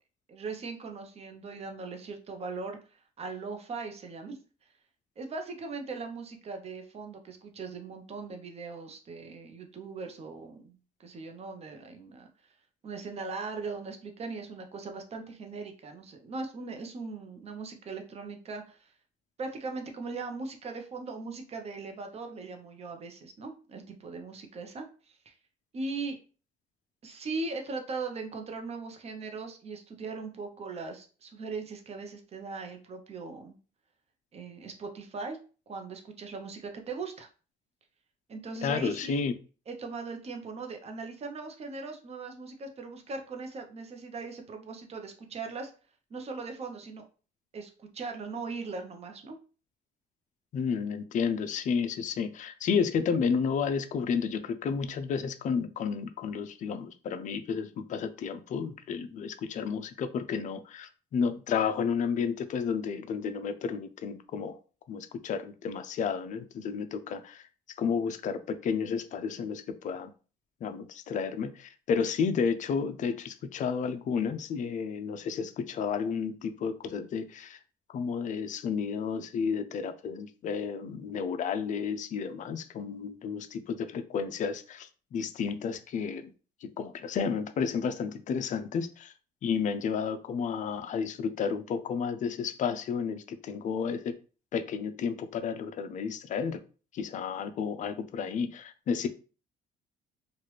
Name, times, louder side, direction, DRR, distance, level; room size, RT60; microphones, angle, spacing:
voice 1, 0.3-4.4 5.2-12.3 12.8-18.9 19.4-25.3 25.7-26.2 27.0-33.6 34.3-35.4 35.7-37.3 38.3-39.3 39.7-45.7 46.1-47.0 47.5-49.4, right 4 dB, 40° right, 5 dB, 0.8 m, -39 dB
voice 2, 38.6-39.3 50.5-64.6 64.9-67.4 67.8-70.1 70.6-77.6 77.9-86.3 86.6-89.1 89.4-94.1 94.5-96.6 96.9-99.1, left 6 dB, 45° left, 9 dB, 0.5 m, -31 dB
3.1 x 2.4 x 3.2 m, 0.36 s
cardioid pair, 110°, 17 cm